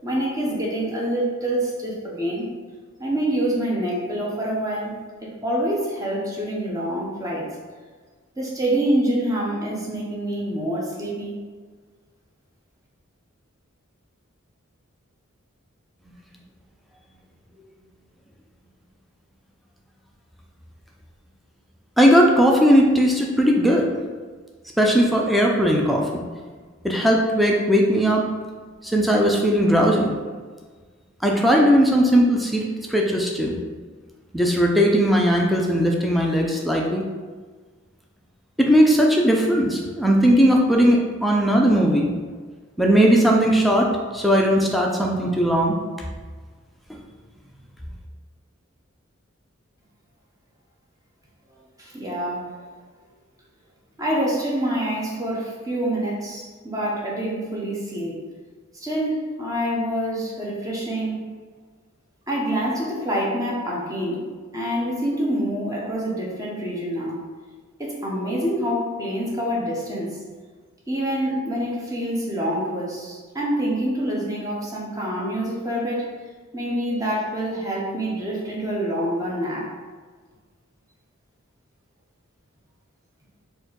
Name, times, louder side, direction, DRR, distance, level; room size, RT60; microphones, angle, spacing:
voice 1, 0.0-2.5 3.0-7.5 8.4-11.4 51.5-52.7 54.0-58.2 58.7-61.3 62.3-64.3 64.5-67.2 67.8-70.2 70.9-76.1 76.5-79.7, right 1 dB, 15° right, -4 dB, 0.8 m, -26 dB
voice 2, 22.0-23.9 24.8-26.2 26.8-28.3 28.8-30.2 31.2-33.6 34.3-37.0 38.6-42.1 42.8-45.7 46.9-47.0, equal, ahead, -1 dB, 0.4 m, -18 dB
4.4 x 2.6 x 4.5 m, 1.5 s
head